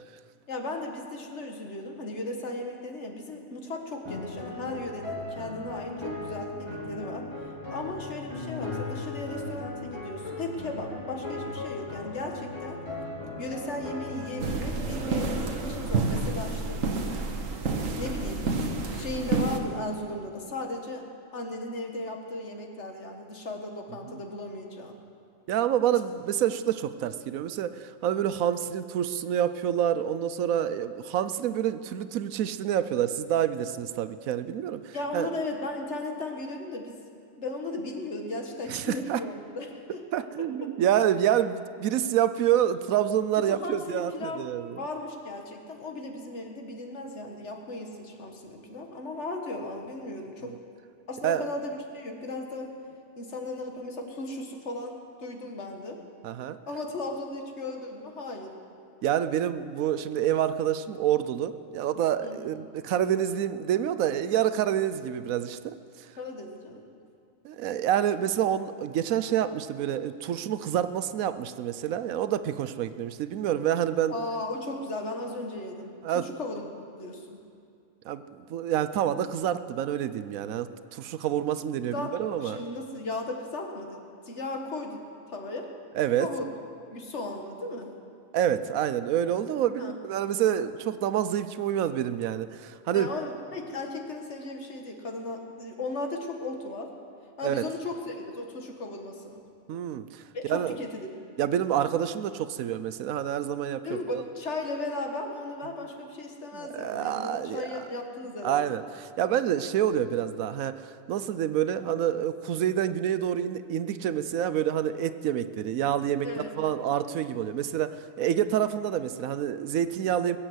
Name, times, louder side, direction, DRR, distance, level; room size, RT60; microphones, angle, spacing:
voice 1, 0.5-7.3 7.7-12.8 13.4-16.8 18.0-18.5 18.9-21.0 21.3-25.0 25.9-26.0 34.9-37.0 37.4-40.0 40.4-40.7 43.4-50.5 51.1-52.7 53.2-56.0 56.7-58.5 62.2-62.5 66.2-66.8 74.1-75.9 76.1-76.6 76.9-77.4 81.9-85.0 85.3-85.7 86.2-86.5 86.9-87.9 89.8-89.9 92.9-96.9 97.4-99.4 100.3-101.1 101.4-101.5 103.8-108.8 116.2-116.5, left 2 dB, 55° left, 3 dB, 1.8 m, -36 dB
sound 1, 4.0-14.5, left 2 dB, 20° left, 4.0 m, -37 dB
sound 2, 14.4-19.6, right 3 dB, 70° right, 1.6 m, -29 dB
voice 2, 25.5-35.3 38.7-39.2 40.1-44.8 50.4-50.5 51.2-51.5 56.2-56.6 59.0-65.7 67.4-74.2 76.0-76.3 78.1-82.6 85.9-86.3 88.3-93.1 97.4-97.6 99.7-100.2 100.5-100.8 101.4-104.2 106.5-107.6 108.4-108.8 109.2-116.3 116.6-120.4, right 10 dB, 90° right, 13 dB, 1.1 m, -27 dB
21.0 x 8.0 x 7.8 m, 2.4 s
omnidirectional pair, 1.4 m